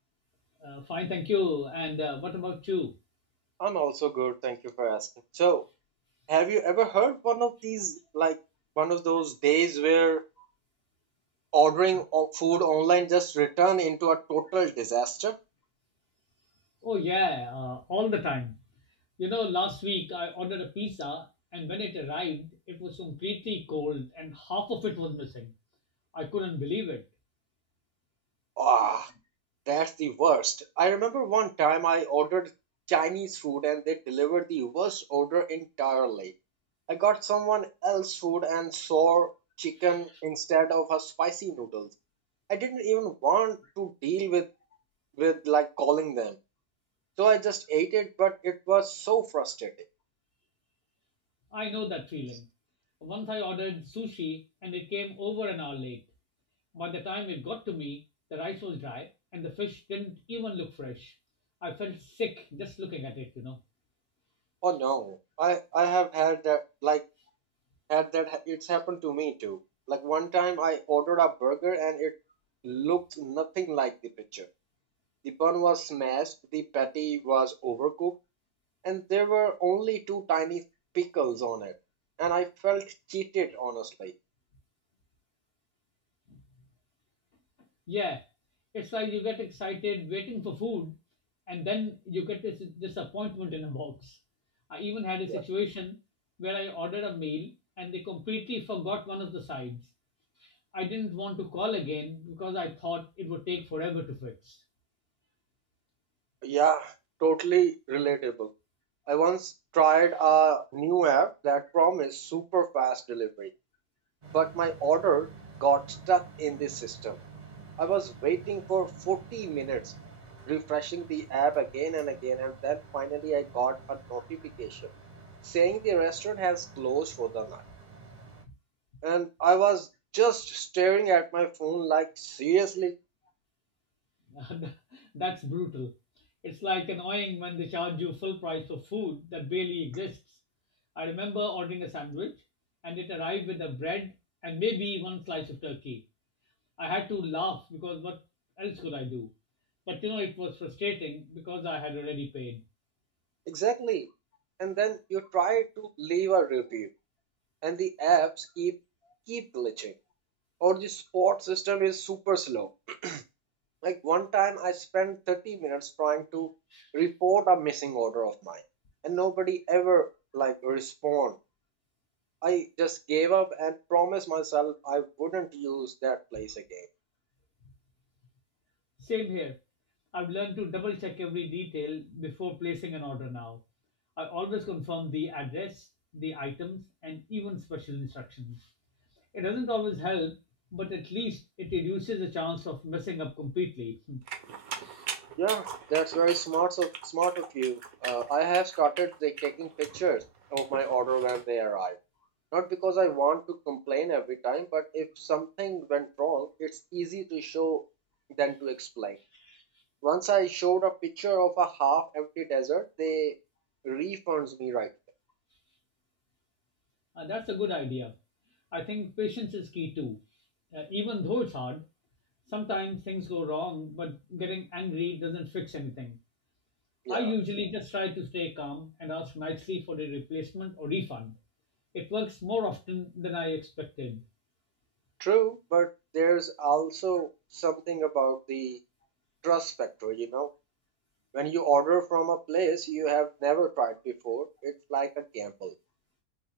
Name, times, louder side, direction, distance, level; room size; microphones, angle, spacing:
voice 1, 0.6-2.9 16.8-18.5 19.2-21.2 21.5-25.5 26.1-27.0 39.8-39.9 51.5-52.4 53.0-56.0 56.7-58.0 58.3-61.1 61.6-63.6 86.3-86.4 87.9-88.2 88.7-90.9 91.5-94.2 94.7-95.9 96.4-97.5 97.8-99.8 100.4-104.6 134.3-135.9 136.4-140.2 141.0-142.3 142.8-144.1 144.4-146.0 146.8-148.2 148.6-149.3 149.9-152.6 166.7-166.9 179.0-179.6 180.1-183.6 184.2-185.9 186.1-188.6 189.3-190.3 190.7-194.2 194.7-195.0 209.4-209.6 217.1-218.1 218.7-220.2 220.7-221.8 222.5-226.2 227.1-231.3 231.9-234.2, left 4 dB, 60° left, 0.6 m, -34 dB
voice 2, 3.6-5.1 5.3-5.6 6.3-8.4 8.8-10.2 11.5-15.3 28.6-29.1 29.7-32.5 32.9-36.3 36.9-39.3 39.6-41.9 42.5-44.4 45.2-46.4 47.2-49.7 64.6-67.0 67.9-69.6 69.9-72.1 72.6-73.9 74.3-74.5 75.4-78.1 78.8-80.6 80.9-81.7 82.2-82.8 83.1-84.1 95.3-95.4 106.4-106.9 107.2-108.5 109.1-113.5 114.3-115.3 115.6-117.2 117.8-119.8 120.5-124.2 124.6-124.8 125.4-127.6 129.0-129.9 130.1-132.9 153.5-154.1 154.6-156.9 157.6-158.7 159.3-159.9 160.6-163.2 163.8-166.5 166.9-168.6 169.0-170.1 170.3-171.3 172.4-176.9 195.4-200.2 200.5-202.0 202.5-203.4 203.7-207.8 208.4-209.2 210.0-213.3 213.8-214.9 227.1-227.3 235.2-235.9 236.1-237.3 237.5-238.8 239.4-240.5 241.3-245.7, right 7 dB, 85° right, 1.3 m, -27 dB
sound 1, 114.2-128.4, right 4 dB, 40° right, 0.7 m, -48 dB
sound 2, 194.3-201.4, right 7 dB, 65° right, 1.0 m, -40 dB
4.6 x 2.0 x 2.7 m
omnidirectional pair, 1.9 m